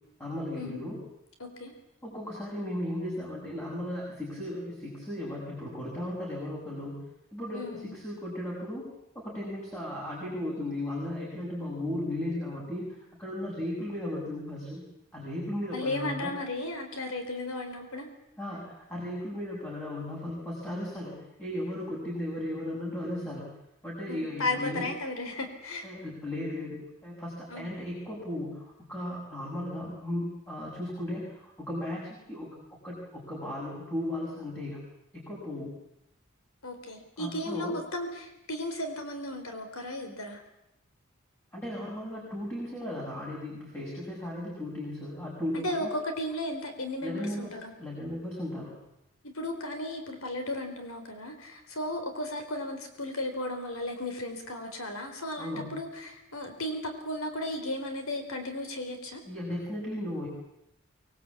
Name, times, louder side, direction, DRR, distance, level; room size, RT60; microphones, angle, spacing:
voice 1, 0.2-1.0 2.0-8.8 9.1-14.8 15.1-16.3 18.4-23.5 23.8-24.9 25.8-34.8 35.1-35.7 37.2-37.8 41.5-45.9 47.0-48.7 55.4-55.8 59.2-60.3, left 1 dB, 10° left, -5 dB, 6.6 m, -36 dB
voice 2, 1.4-1.7 7.5-8.0 15.7-18.1 24.1-25.9 27.5-27.7 36.6-40.4 45.5-47.7 49.2-59.2, left 1 dB, 85° left, 6 dB, 4.2 m, -35 dB
24.0 x 21.5 x 8.5 m, 0.86 s
head